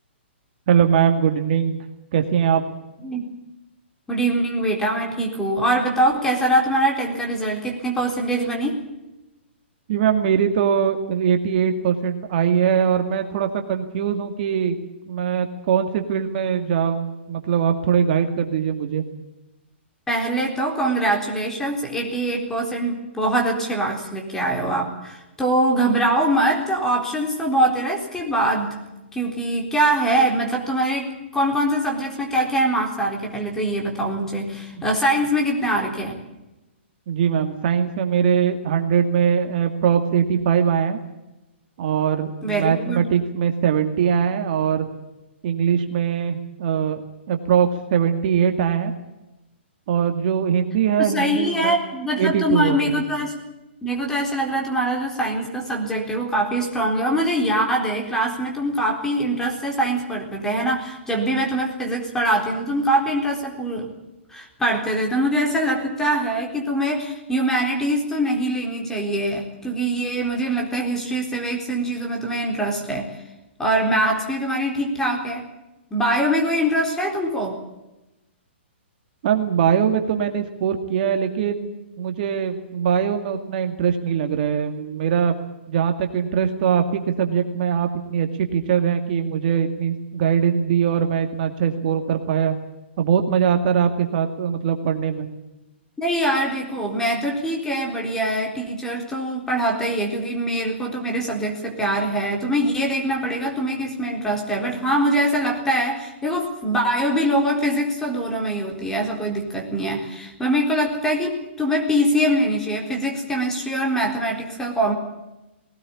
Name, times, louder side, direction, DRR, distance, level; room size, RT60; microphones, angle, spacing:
voice 1, 0.7-1.8 2.1-2.6 9.9-14.8 15.1-19.0 37.1-41.0 41.8-44.9 45.4-47.0 47.3-48.9 49.9-51.8 52.2-53.0 79.2-85.3 85.7-92.5 93.0-95.3, right 8 dB, 45° right, 6 dB, 2.2 m, -21 dB
voice 2, 4.1-8.8 20.1-28.8 29.1-36.2 42.4-43.0 51.0-53.3 53.8-63.9 64.3-73.2 73.6-75.4 75.9-77.6 96.0-114.9, right 1 dB, 5° left, 2 dB, 4.0 m, -23 dB
19.5 x 18.5 x 8.6 m, 0.99 s
hypercardioid pair, 150°, 6 cm